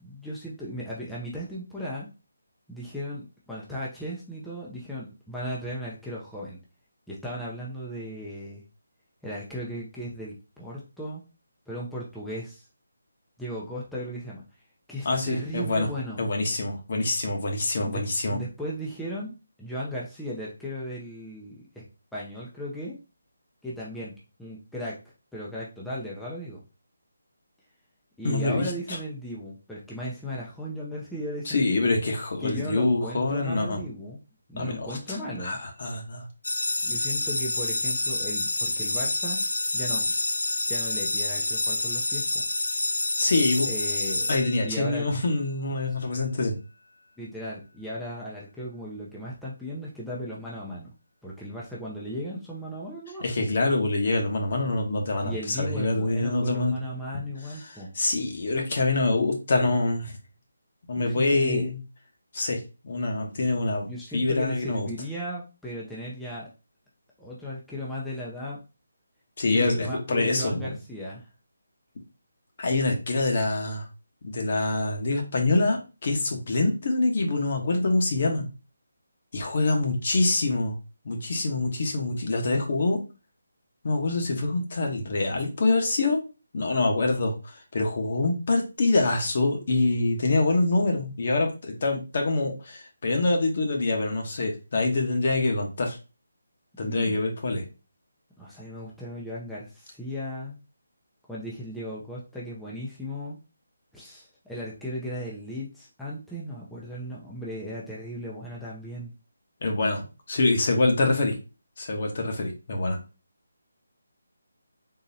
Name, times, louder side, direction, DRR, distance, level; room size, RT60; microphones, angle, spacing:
voice 1, 0.0-2.1 2.7-6.6 7.1-8.6 9.2-11.2 11.7-12.6 13.4-14.4 14.9-16.2 17.8-18.0 18.3-19.3 19.6-21.8 22.1-23.0 23.6-24.1 24.4-25.0 25.3-26.6 28.2-31.8 32.4-34.2 34.5-35.6 36.8-39.4 39.7-40.1 40.7-42.4 43.6-44.3 44.6-45.1 45.9-46.0 47.2-50.9 51.2-53.5 55.2-57.9 60.9-61.7 63.8-66.5 67.2-68.6 69.5-71.3 96.8-97.2 98.4-100.6 101.3-103.4 103.9-109.1, equal, ahead, -7 dB, 0.6 m, -36 dB
voice 2, 15.0-15.9 16.2-18.4 28.2-29.0 31.5-33.8 34.6-36.3 43.2-43.7 44.3-46.6 53.2-56.8 57.7-60.1 60.9-61.8 62.3-64.9 69.4-70.7 72.6-73.8 74.2-78.4 79.3-80.7 81.0-83.0 83.8-86.2 86.5-96.0 96.8-97.6 109.6-110.0 110.3-111.3 111.8-113.0, left 2 dB, 50° left, 2 dB, 1.1 m, -25 dB
sound 1, 36.4-45.1, left 2 dB, 85° left, 0.3 m, -28 dB
3.8 x 2.9 x 2.7 m, 0.31 s
figure-of-eight pair, 160°, 0 cm